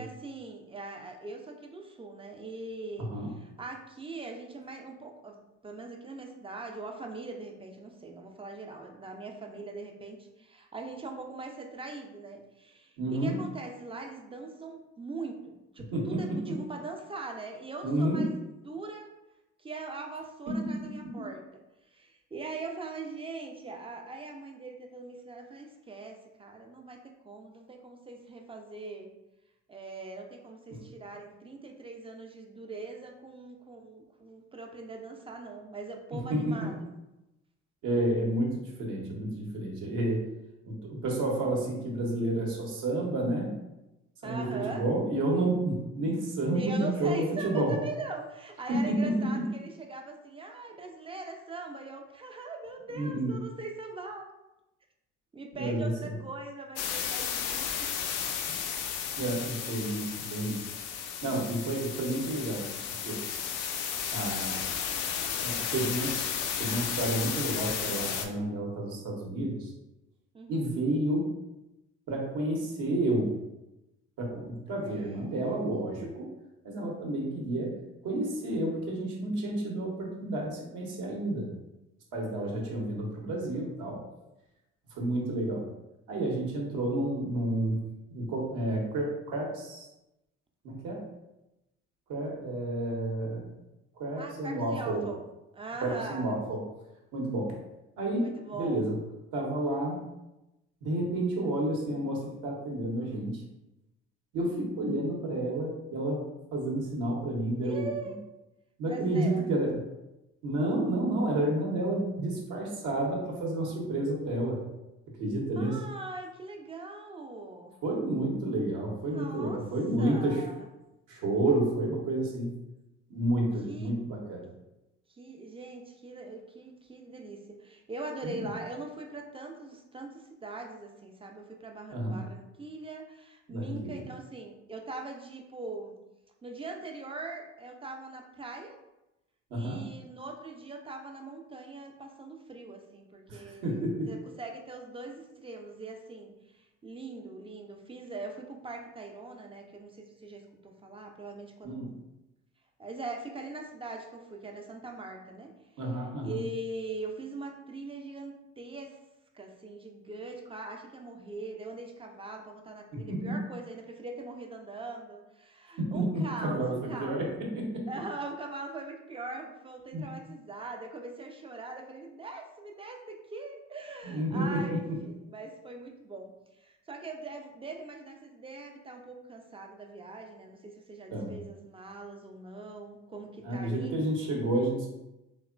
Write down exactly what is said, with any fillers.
Assim, é, eu sou aqui do sul, né? E Aham. aqui a gente é mais um pouco, pelo menos aqui na minha cidade, ou a família, de repente, não sei, não vou falar geral, na minha família, de repente, a gente é um pouco mais retraído, né? E o que Uhum. acontece lá? Eles dançam muito. Tipo, tudo é motivo para dançar, né? E eu sou mais Uhum. dura que a, a vassoura atrás da minha porta. E aí eu falava, gente, a- aí a mãe dele tentando me ensinar, eu falei, esquece, cara, não vai ter como, não tem como vocês refazer, é, não tem como vocês tirarem trinta e três anos de dureza com, com, com, pra eu aprender a dançar, não. Mas é povo animado. É, é muito diferente, é muito diferente. É, o, o pessoal fala assim que brasileiro é só samba, né? Samba e Aham. futebol, e eu não nem E samba, eu não nem jogo sei samba também, futebol. não. Aí era engraçado que ele chegava assim, ai, brasileira, samba. E eu, ai, meu Deus, eu não Uhum. sei sambar. Me pede Olha outra só. coisa, mas não pede isso. É, foi isso, bem. Não, e foi, foi muito legal, assim, porque a, a- teve uma, teve uma história muito legal que ela, a mãe dela está nos Estados Unidos e Uhum. veio para conhecer eu, para ver a irmã dela, lógico, mas ela também queria conhecer eu, porque a gente não tinha tido a oportunidade de se conhecer ainda. Os pais dela já tinham vindo para o Brasil e tal, foi muito legal. Aí a gente entrou num, num, num co- é, cra- crepes, como é que é? Cra- é, Ah, Crepes and Crabs and Waffle. Waffle. Crepes and Aham. Waffle. Muito bom. Aí, Muito bom. beleza, tava lá, de repente eu olho assim a moça que tá atendendo a gente, e eu fico olhando para ela, e ela fazendo sinal para mim, deu, não acredito que Brasileira. era, não, não, não, era a irmã dela disfarçada para fazer uma surpresa para ela. Acredita nisso? Ai, que legal. Foi muito legal, foi muito legal, foi muito ch- Nossa. choro, foi uma coisa assim, muito, Que muito bacana. Que, gente, que, que, que delícia. Eu adorei Uhum. lá. Eu não fui para tantos, tantas cidades assim, sabe? Eu fui para Aham. Barranquilha, Minca. Então, Barranquilla. assim, eu tava tipo. No dia anterior, eu tava na praia. Aham. E no outro dia eu tava na montanha passando frio, assim, porque você consegue ter os dois extremos. E assim, lindo, lindo. Fiz, eh, eu fui pro Parque Tayrona, né? Que eu não sei se você já escutou falar, provavelmente quando. Hum. Mas é, fica ali na cidade que eu fui, que era Santa Marta, né? Aham, aham. E eu fiz uma trilha gigantesca, assim, gigante. qua- Achei que ia morrer. Daí eu andei de cavalo pra voltar na trilha. Pior coisa ainda, preferia ter morrido andando. Um O caos, cavalo um foi pior. caos. Ah, o cavalo foi muito pior. Voltei traumatizada. Eu comecei a chorar. Eu falei, me desce, me desce daqui. Ah, enfim, mas foi muito bom. Só que eu devo, devo imaginar que você deve estar um pouco cansado da viagem, né? Não sei se você já Então, desfez as malas ou não. Como que ah, tá do jeito que a aí? gente chegou, a gente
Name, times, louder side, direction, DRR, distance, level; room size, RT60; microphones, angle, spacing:
voice 1, 0.0-5.4 5.6-19.1 19.6-21.6 21.9-29.1 29.7-36.9 44.2-44.8 46.5-54.3 55.3-57.9 70.3-70.7 74.8-75.6 82.1-82.7 94.2-96.4 98.2-98.8 107.6-108.2 108.8-109.4 115.6-117.7 119.0-119.6 120.0-120.7 123.7-124.0 125.1-136.0 136.4-138.8 139.5-151.8 152.8-155.5 156.2-158.9 159.3-167.2 167.9-176.3 176.6-184.0, right 3 dB, 15° right, 3 dB, 0.4 m, -41 dB
voice 2, 13.0-13.4 15.9-16.5 17.8-18.2 20.5-20.6 30.7-30.8 36.1-36.6 37.8-40.2 40.6-43.5 44.2-47.8 48.7-49.3 52.9-53.4 55.5-56.1 59.2-60.7 61.2-62.7 63.0-63.2 64.1-64.6 65.2-66.3 66.6-69.7 70.5-71.3 72.1-73.3 74.2-76.3 76.6-77.7 78.0-81.5 82.1-84.0 84.9-85.7 86.1-87.8 88.1-89.9 90.6-91.1 92.1-93.5 94.0-95.1 95.8-96.6 97.1-97.6 98.0-98.9 99.3-100.0 100.8-103.4 104.3-106.2 106.5-108.1 108.8-109.8 110.4-114.6 115.2-115.8 117.8-120.4 121.1-122.5 123.1-124.4 128.2-128.5 131.9-132.2 133.5-133.9 139.5-139.8 143.3-144.1 151.6-151.9 155.8-156.4 162.9-163.3 165.8-167.8 169.9-170.0 174.0-174.8 181.1-181.3 183.4-184.9, right 1 dB, 60° right, -1 dB, 0.9 m, -30 dB
sound 1, 56.8-68.3, left 7 dB, 70° left, 0.5 m, -33 dB
3.5 x 2.1 x 2.4 m, 0.94 s
hypercardioid pair, 50°, 35 cm